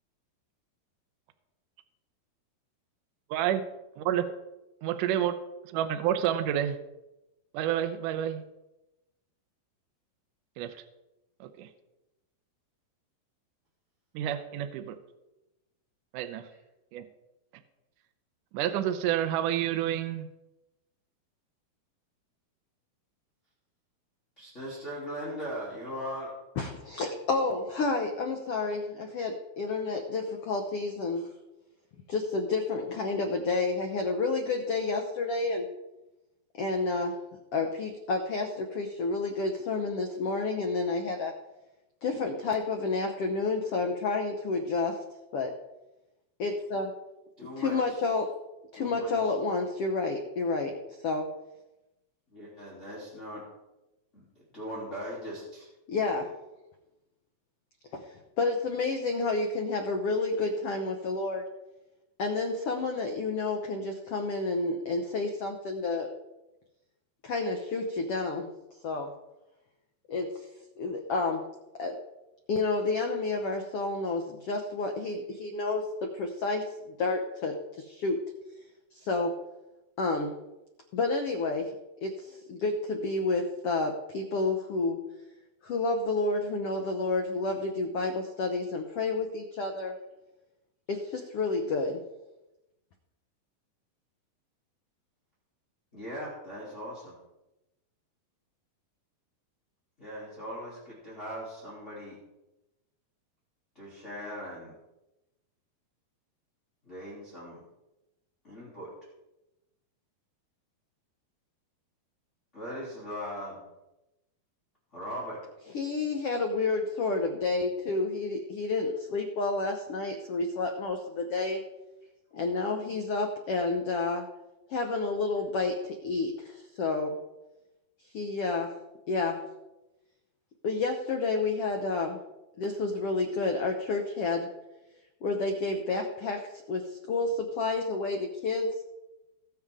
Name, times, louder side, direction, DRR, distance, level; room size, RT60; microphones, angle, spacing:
voice 1, 3.3-3.6 4.1-4.3 4.8-5.3 5.7-6.8 7.5-8.4 10.6-10.7 11.4-11.7 14.2-15.0 16.1-16.5 16.9-17.0 18.5-20.3, right 10 dB, 75° right, 8 dB, 2.0 m, -29 dB
voice 2, 24.4-26.4 47.4-48.0 48.7-49.1 52.3-53.5 54.1-55.7 95.9-97.1 100.0-102.2 103.7-104.7 106.8-107.6 108.4-108.9 112.5-113.6 114.9-115.4, equal, 20° left, -8 dB, 3.1 m, -39 dB
voice 3, 26.6-31.3 32.1-35.7 36.6-37.2 37.5-41.3 42.0-45.0 45.3-45.5 46.4-46.9 47.6-48.3 48.7-50.7 51.0-51.3 55.9-56.3 57.9-61.4 62.2-66.1 67.2-68.5 68.8-69.1 70.1-70.5 70.8-71.4 71.8-72.0 72.5-78.2 78.9-79.3 80.0-80.4 80.9-81.7 82.0-85.0 85.6-89.9 90.9-92.0 115.7-121.6 122.3-124.2 124.7-127.2 128.1-128.7 129.1-129.4 130.6-132.2 132.6-134.5 135.2-138.7, left 3 dB, 85° left, 3 dB, 1.3 m, -30 dB
20.0 x 6.8 x 3.6 m, 0.98 s
omnidirectional pair, 4.2 m